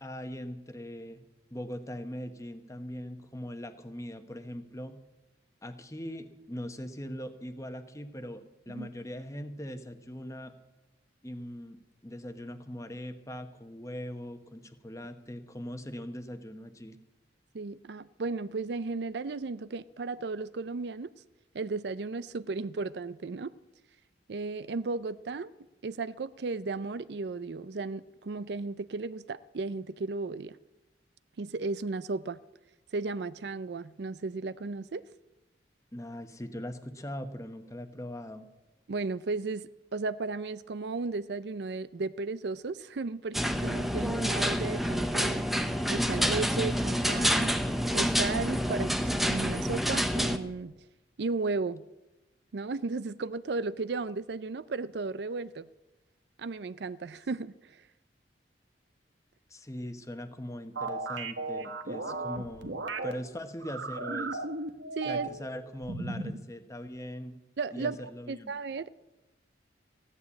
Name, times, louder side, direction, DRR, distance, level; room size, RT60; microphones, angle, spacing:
voice 1, 0.0-5.0 5.6-10.5 11.2-11.8 12.0-17.0 35.9-38.5 59.5-62.8 63.0-64.4 65.0-67.4 67.7-68.5, equal, 15° left, 8 dB, 1.1 m, -41 dB
voice 2, 17.5-21.1 21.5-23.5 24.3-25.5 25.8-30.6 31.4-32.4 32.9-35.0 38.9-45.4 45.9-47.5 47.9-50.7 51.2-51.8 52.5-55.7 56.4-57.8 65.0-65.3 67.6-68.0 68.3-68.9, right 3 dB, 60° right, 16 dB, 0.5 m, -35 dB
sound 1, 43.3-50.4, equal, ahead, 0.7 m, -28 dB
sound 2, 60.7-63.1 63.6-65.5 65.8-66.4, right 2 dB, 80° right, 1.4 m, -35 dB
15.5 x 11.5 x 8.3 m, 1.0 s
head